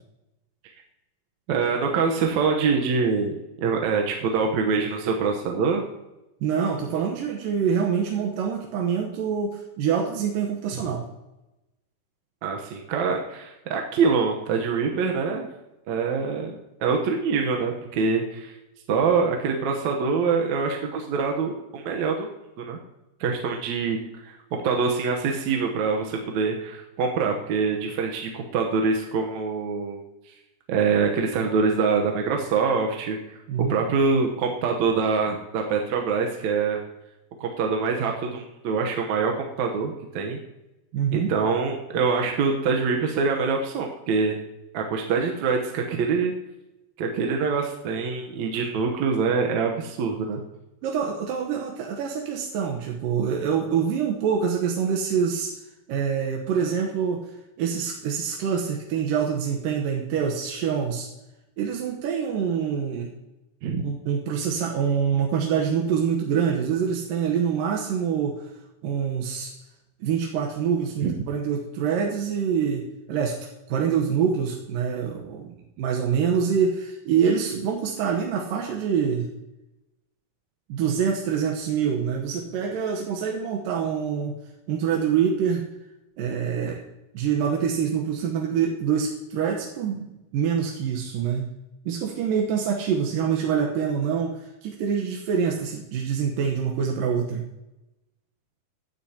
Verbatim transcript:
É, no caso, você fala de, de é, tipo, dar upgrade no seu processador? Não, estou falando de, de realmente montar um equipamento de alto desempenho computacional. Ah, sim, cara, é aquilo, tá de Reaper, né? É, é outro nível, né? Porque só aquele processador é- eu acho que é considerado o melhor do mundo, né? Questão de computador assim acessível para você poder comprar, porque diferente de computadores como é, aqueles servidores da, da Microsoft, o Uhum. próprio computador da, da Petrobras, que é o computador mais rápido do mundo, eu acho que é o maior computador que tem. Uhum. Então, eu acho que o Threadripper seria a melhor opção, porque a quantidade de threads que aquele, que aquele negócio tem e de núcleos é, é absurdo, né? Eu tava, eu tava vendo até, até essa questão, tipo, eu, eu vi um pouco essa questão desses, é, por exemplo, esses, esses clusters que tem de alto desempenho da Intel, esses Xeons, eles não têm um, um, um processa- uma quantidade de núcleos muito grande. Às vezes eles têm ali no máximo uns vinte e quatro núcleos, quarenta e oito threads e, aliás, quarenta e oito núcleos, né, mais ou menos, e, e eles vão custar ali na faixa de duzentos, trezentos mil, né? Você pega, você consegue montar um, um Threadripper é, de noventa e seis núcleos, cento e noventa e dois threads por menos que isso, né? Isso que eu fiquei meio pensativo, se realmente vale a pena ou não. O que que teria de diferença desse- de desempenho de uma coisa para outra?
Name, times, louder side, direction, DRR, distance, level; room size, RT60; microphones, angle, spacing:
voice 1, 1.5-5.8 12.4-15.5 15.9-18.6 18.9-22.3 22.6-22.8 23.2-24.0 24.2-30.3 30.7-36.8 37.4-40.4 41.1-44.4 44.7-46.3 47.0-50.4 63.6-63.9 71.0-71.2, right 5 dB, 65° right, 2 dB, 2.1 m, -25 dB
voice 2, 6.4-11.0 33.5-33.7 40.9-41.3 50.8-55.5 55.9-57.2 57.6-61.1 61.6-63.1 63.8-68.5 68.8-69.5 70.0-72.8 73.1-73.4 73.7-79.3 80.7-84.3 84.7-85.6 86.2-86.8 87.1-91.5 91.9-97.4, right 7 dB, 90° right, 0 dB, 2.8 m, -25 dB
17.0 x 10.5 x 2.8 m, 0.97 s
omnidirectional pair, 3.8 m